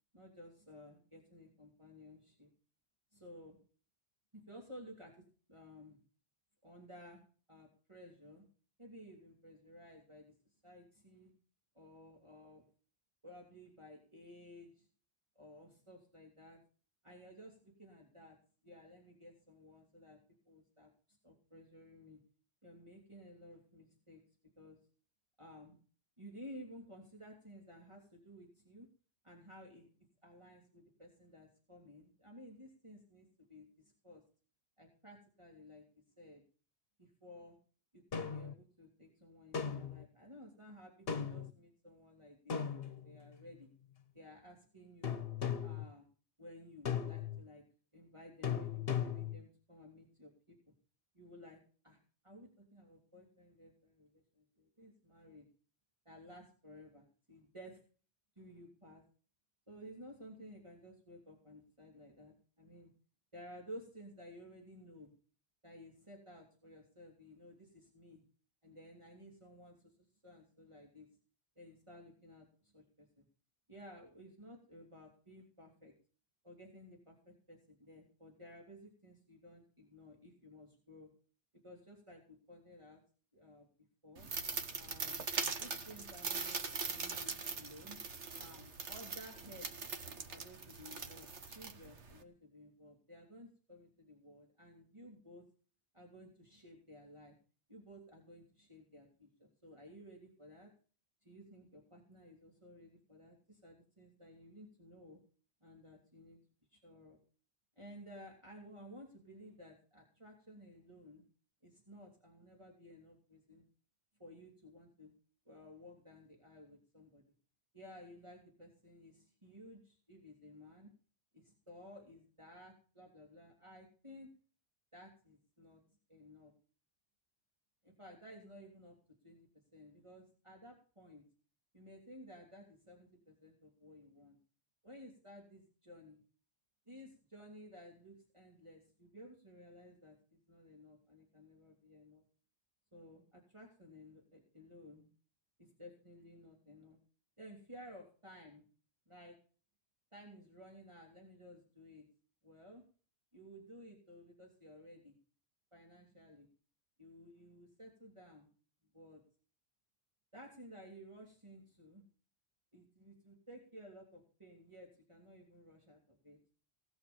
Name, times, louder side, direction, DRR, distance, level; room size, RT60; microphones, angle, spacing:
voice 1, 0.1-2.5 3.1-3.6 4.3-6.0 6.6-7.2 7.5-8.5 8.8-10.3 10.6-11.3 11.7-12.7 13.2-14.9 15.3-16.6 17.0-18.4 18.6-20.2 20.4-22.2 22.6-24.2 24.6-24.8 25.4-25.8 26.2-28.9 29.2-29.9 30.2-34.2 34.8-35.8 36.2-36.4 37.0-37.6 37.9-43.7 44.1-45.2 45.6-46.1 46.4-47.6 47.9-50.7 51.1-55.5 56.0-57.8 58.4-59.0 59.7-62.9 63.3-65.1 65.6-68.2 68.6-70.0 70.2-71.1 71.6-73.3 73.7-75.9 76.4-81.1 81.6-83.0 83.3-83.7 84.0-84.3 84.7-85.3 85.6-88.0 88.4-89.9 90.3-95.4 95.9-97.4 97.7-100.7 101.2-105.2 105.6-106.4 106.7-107.2 107.8-111.2 111.6-113.6 114.2-115.1 115.4-117.2 117.7-120.9 121.3-124.3 124.9-125.8 126.1-126.5 127.8-129.0 129.2-129.5 129.7-131.2 131.7-134.4 134.8-136.2 136.9-142.2 142.9-145.1 145.6-147.0 147.4-148.6 149.1-149.4 150.1-152.0 152.4-152.8 153.3-155.1 155.7-156.5 157.0-158.5 158.9-159.2 160.3-162.0 162.7-166.4, equal, 25° right, -1 dB, 3.2 m, -55 dB
sound 1, 38.1-38.5 39.5-40.0 41.1-41.5 42.5-43.3 45.0-45.8 46.8-47.4 48.4-49.4, left 7 dB, 60° left, 1.3 m, -37 dB
sound 2, 84.2-92.2, right 4 dB, 85° right, 1.8 m, -41 dB
19.0 x 6.6 x 7.1 m, 0.40 s
omnidirectional pair, 1.1 m